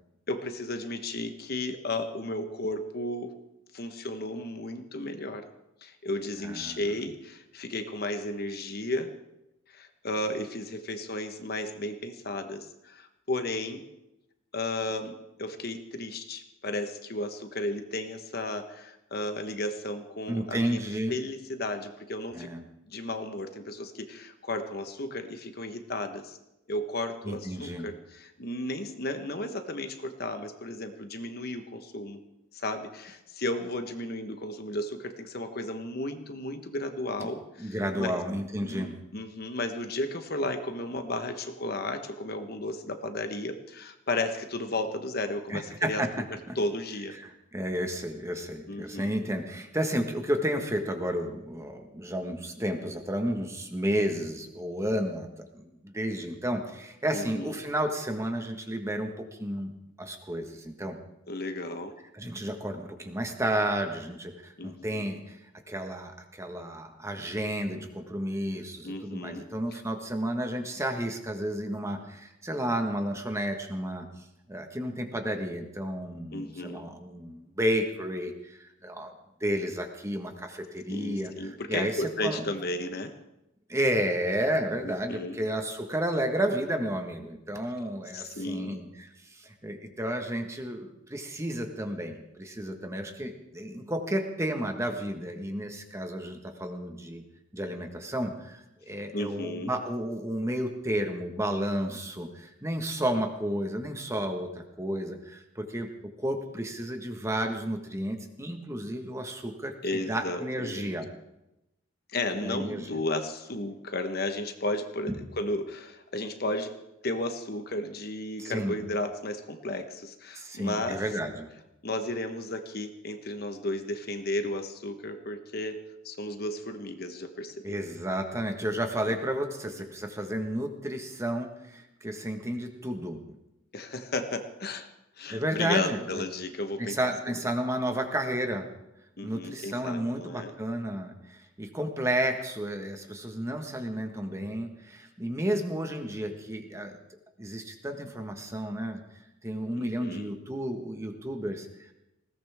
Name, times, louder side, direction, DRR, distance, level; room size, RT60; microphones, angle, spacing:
voice 1, 0.3-3.3 3.7-5.4 5.8-9.1 9.7-13.8 14.5-20.8 21.1-22.5 22.9-26.4 26.7-32.2 32.5-38.2 38.6-46.0 46.5-47.2 48.7-49.1 57.1-57.5 61.3-62.0 64.6-65.2 68.8-69.8 76.3-76.9 80.9-83.1 84.8-85.4 88.1-88.8 99.1-99.7 109.8-111.0 112.1-116.7 117.0-121.0 121.8-127.8 133.7-134.9 135.2-137.0 139.2-140.5 149.8-150.3, left 1 dB, 50° left, 7 dB, 1.3 m, -34 dB
voice 2, 6.4-6.8 20.3-21.1 22.3-22.6 27.2-27.9 37.2-37.3 37.6-38.9 45.5-46.1 46.5-46.6 47.2-55.3 55.5-59.7 60.0-61.0 62.1-65.4 65.7-74.1 74.5-79.1 79.4-82.4 83.7-97.2 97.5-111.1 112.4-112.9 115.1-115.2 118.4-118.8 120.3-121.5 127.6-133.2 135.3-136.2 136.8-138.7 139.2-146.9 147.4-149.0 149.4-151.7, right 1 dB, 15° right, 4 dB, 1.4 m, -32 dB
20.0 x 17.5 x 3.6 m, 0.88 s
head